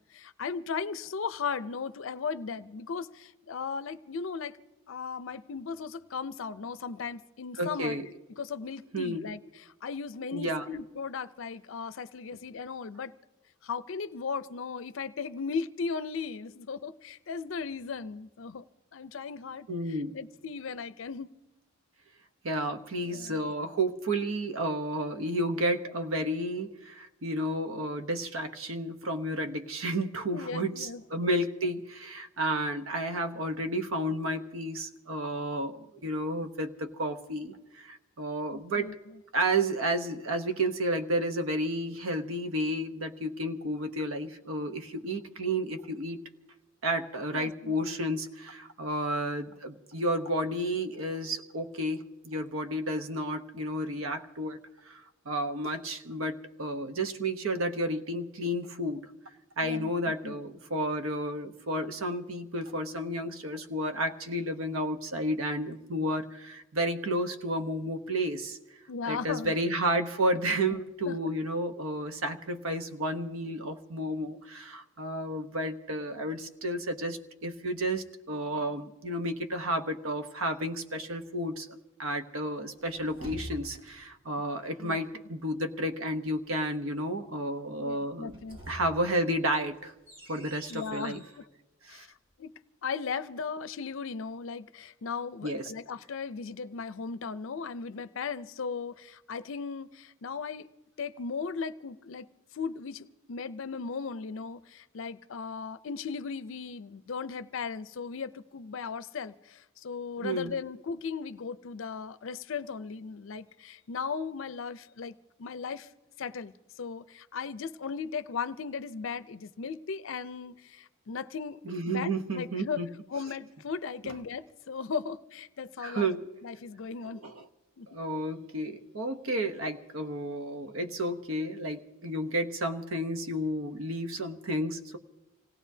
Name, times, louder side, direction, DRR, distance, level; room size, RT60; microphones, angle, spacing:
voice 1, 0.1-4.5 4.9-8.0 8.4-13.1 13.6-18.6 18.9-21.3 23.0-23.5 30.3-31.0 38.5-39.2 47.3-47.7 59.6-60.4 68.9-69.6 70.7-70.8 71.1-71.2 84.8-85.0 87.8-88.6 90.7-91.4 91.9-92.5 92.8-100.7 101.0-102.3 102.5-115.9 116.2-121.6 121.9-122.8 123.1-126.1 126.4-127.2 127.8-127.9, left 5 dB, 65° left, 14 dB, 0.5 m, -37 dB
voice 2, 7.6-8.1 8.9-9.3 10.3-10.6 19.7-20.2 22.4-38.9 39.3-46.2 46.8-54.6 54.9-59.1 59.6-68.6 69.1-81.7 82.0-89.9 90.3-91.2 91.9-92.1 95.4-95.7 110.2-110.5 121.6-122.9 124.0-124.1 125.8-126.2 127.2-127.3 127.9-135.0, right 1 dB, 90° right, 7 dB, 1.0 m, -32 dB
sound 1, 82.6-84.1 88.1-91.4, equal, 75° right, 3.6 m, -46 dB
26.5 x 17.5 x 2.7 m, 1.1 s
head